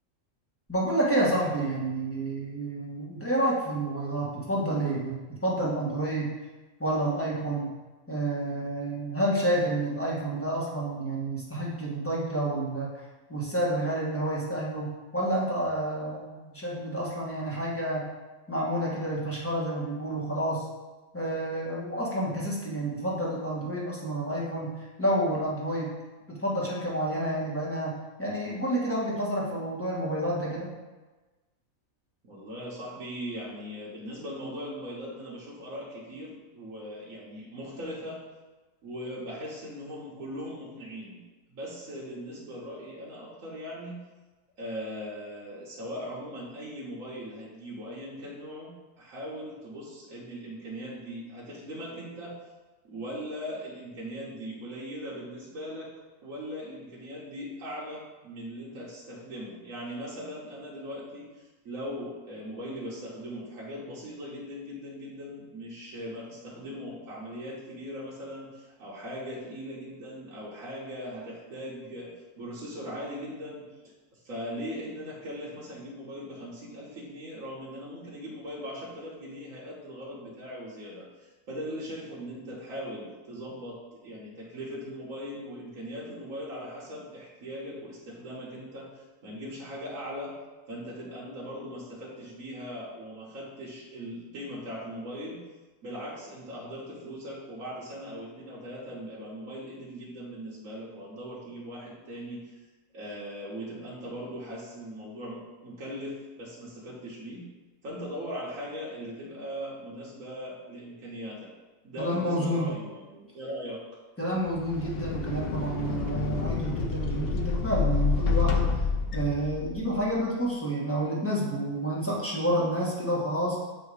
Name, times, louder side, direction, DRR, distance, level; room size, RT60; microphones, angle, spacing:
voice 1, 0.7-6.3 6.8-7.7 8.1-13.0 13.3-18.0 18.5-20.6 21.1-25.9 26.3-27.9 28.2-30.7 112.0-112.7 114.2-118.7 119.1-123.6, right 1 dB, 10° left, -6 dB, 1.3 m, -29 dB
voice 2, 32.2-38.2 38.8-41.2 41.5-44.0 44.6-52.4 52.8-55.9 56.2-73.7 74.1-83.8 84.0-90.4 90.7-95.4 95.8-102.6 102.9-107.5 107.8-111.5 111.8-114.0, equal, 70° right, -6 dB, 1.6 m, -39 dB
sound 1, 114.4-120.0, left 5 dB, 60° left, 0.6 m, -28 dB
7.9 x 2.8 x 4.8 m, 1.2 s
omnidirectional pair, 1.5 m